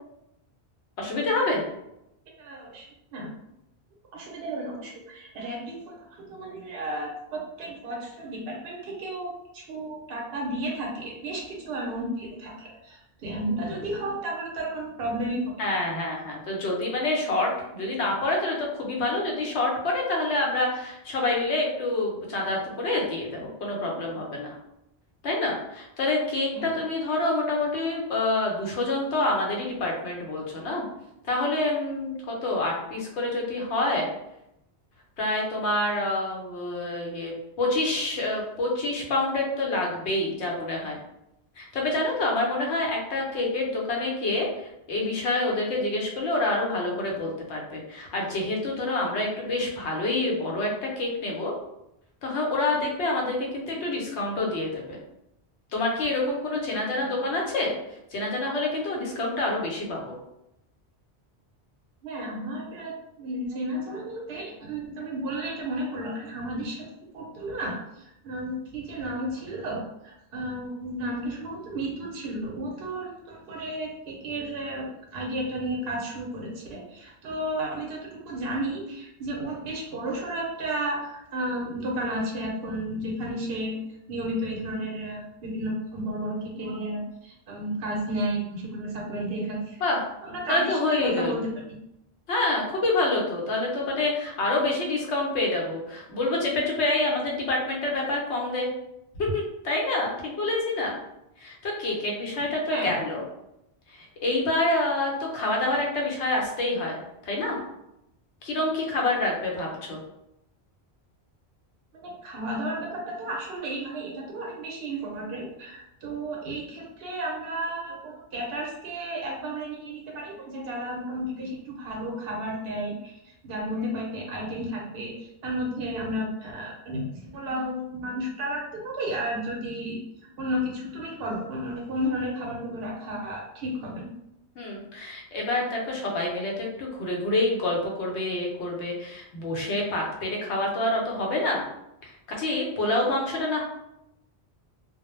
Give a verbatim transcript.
অসুবিধা হবে? এটা অবশ্যই না, অসুবিধা হবে না অবশ্য। র্যাপিড বলতে তোমাদের আহ, প্রত্যেক বছর ডিপার্টমেন্ট থেকেও কিছু টাকা দিয়ে থাকে, বেশ কিছু অ্যামাউন্ট দিয়ে থাকে। তো এমনটা যদি হয় তাহলে তো আর কোনো প্রবলেমই হবে না। হ্যাঁ হ্যাঁ হ্যাঁ, তো যদি মানে শর্ট যদি না পড়ে তাহলে তো খুবই ভালো, যদি শর্ট পড়ে তাহলে আমরা সবাই মিলে একটু চাঁদা করে দিয়ে দেবো, কোনো প্রবলেম হবে না, তাই না? তাহলে কেকটা তুমি ধরো মোটামুটি আহ, দুশো জন তো আমাদেরই ডিপার্টমেন্ট বলছো না, তাহলে উম, কত আট পিস করে যদি হয়, প্রায় তোমার আহ, ইয়ে পঁচিশ আহ, পঁচিশ পাউন্ডের তো লাগবেই যা মনে হয়। তবে জানো তো, আমার মনে হয় একটা কেকের দোকানে গিয়ে এই বিষয়ে ওদেরকে জিজ্ঞেস করলে ওরা আরো ভালো করে বলতে পারবে। আর যেহেতু ধরো আমরা একটু বেশ ভালোই বড় একটা কেক নেব, তখন ওরা দেখবে আমাদেরকে কিন্তু একটু ডিসকাউন্টও দিয়ে দেবে। তোমার কি এরকম কোনো চেনা জানা দোকান আছে? চেনা জানা হলে কিন্তু ডিসকাউন্টটা আরো বেশি পাবো। হ্যাঁ, আমার আহ, উম, চেনা জানা বলতে উম, তুমি বললে এটা মনে পড়লো, মানে আমাদের সাথে পড়তো না, উম, কি যে নাম ছিল, আহ, নামটা সম্ভবত মিতু ছিল। ও তো নতুন করে কেকের আইডিয়াটা নিয়ে কাজ শুরু করেছে। তো আমি যতটুকু জানি যে ওর বেশ বড়সড় একটা আহ, দোকান আছে এখন, যেখানে সে নিয়মিত এই ধরনের আহ, বিভিন্ন বড় বড় কেকের আহ, কাজ নেয় এবং সেগুলো সাপ্লাই দিয়ে থাকে। বাহ, আমরা তাহলে তো তাদের সাথে হয়েই কথা গেল। বলতে পারি। হ্যাঁ, খুবই ভালো তো, তাহলে তো মানে আরো বেশি ডিসকাউন্ট পেয়ে যাবো। বলবো চেপে চেপে এই আমাদের ডিপার্টমেন্টের ব্যাপার কম দে। তাই না? ঠিক বলেছি না? তো কেকের বিষয়টা তো হ্যাঁ, গেল। এইবার আহ, তো খাওয়া দাওয়ার একটা বিষয় আসতেই হয়, তাই না? কিরম কি খাবার রাখবে ভাবছো? মানে খাওয়া দাওয়ার ব্যাপারটা তো আসলেই মানে এটা তো অনেক বেশি ইম্পর্টেন্ট। তো এই ক্ষেত্রে আমরা কোনো ক্যাটার্স কে একবারে নিয়ে নিতে পারি না, যে যারা মোটামুটি বেশ একটু ভালো খাবার দেয়, যার মধ্যে কয়েকটা আইটেম থাকবে। তার মধ্যে আমরা আহ, মানে পোলাও মাংসটা রাখতে পারি। আর যদি অন্য কিছু, তুমি কি বলো কোন- মানে কোন ধরনের খাবারগুলো রাখা ঠিক হবে? হুম, এবার দেখো সবাই মিলে তো একটু ঘুরে ঘুরেই গল্প করবে, এ করবে, বসে পাত পেরে খাওয়া তো আর অত হবে না। কাজে পোলাও মাংসটা না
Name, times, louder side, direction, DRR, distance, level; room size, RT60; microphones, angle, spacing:
voice 1, 1.0-1.6 15.6-24.5 25.2-30.8 31.2-34.1 35.2-41.0 41.6-51.5 52.2-55.0 55.7-57.7 58.1-60.2 89.8-90.0 90.5-91.4 92.3-98.7 99.2-101.0 101.4-103.2 103.9-107.6 108.4-110.0 134.6-141.6 142.0-143.6, left 2 dB, 85° left, -1 dB, 1.0 m, -27 dB
voice 2, 2.4-3.3 4.1-15.6 26.5-26.7 57.0-57.1 57.4-57.5 62.0-66.9 67.1-89.8 90.2-91.8 102.7-103.0 111.9-130.0 130.4-134.1, right 1 dB, 70° right, -1 dB, 0.8 m, -33 dB
2.2 x 2.0 x 3.0 m, 0.85 s
omnidirectional pair, 1.1 m